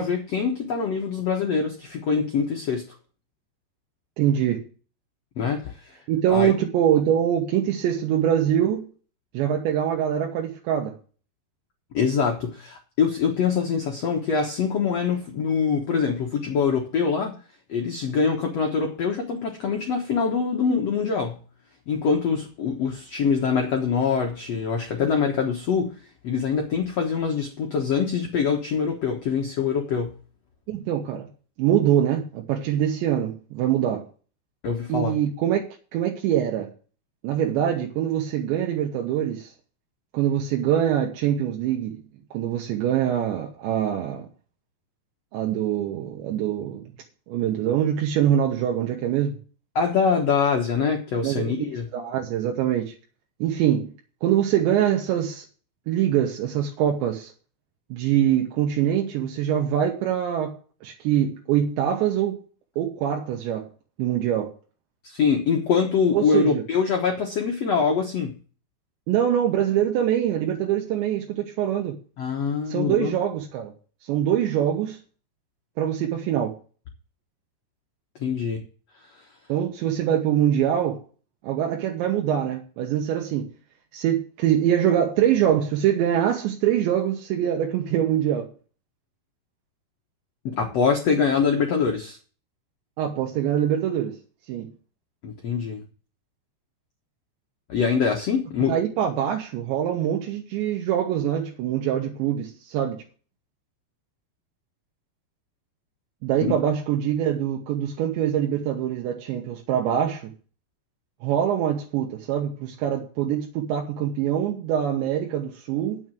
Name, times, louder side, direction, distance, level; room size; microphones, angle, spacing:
voice 1, 0.0-2.9 5.4-6.0 6.3-6.5 11.9-17.3 17.7-21.4 21.9-30.1 34.6-35.2 49.7-51.9 65.0-68.4 72.2-73.1 78.2-78.6 79.1-79.2 90.4-92.2 95.2-95.8 97.7-98.8, left 6 dB, 75° left, 1.5 m, -24 dB
voice 2, 4.2-4.7 6.1-8.9 9.3-11.0 30.7-31.3 31.6-34.0 34.9-35.6 35.9-36.7 37.2-39.5 40.1-42.0 42.3-44.3 45.3-46.8 47.3-49.4 51.2-51.7 51.9-53.0 53.4-53.9 54.2-55.5 55.9-57.3 57.9-62.4 62.8-63.7 64.0-64.5 66.1-66.6 69.1-72.0 72.7-73.7 74.0-75.0 75.8-76.6 79.5-81.0 81.4-83.5 83.9-88.5 93.0-94.2 94.5-94.7 98.7-103.0 106.2-110.3 111.2-116.0, right 10 dB, 80° right, 3.4 m, -24 dB
9.4 x 7.1 x 7.7 m
omnidirectional pair, 5.1 m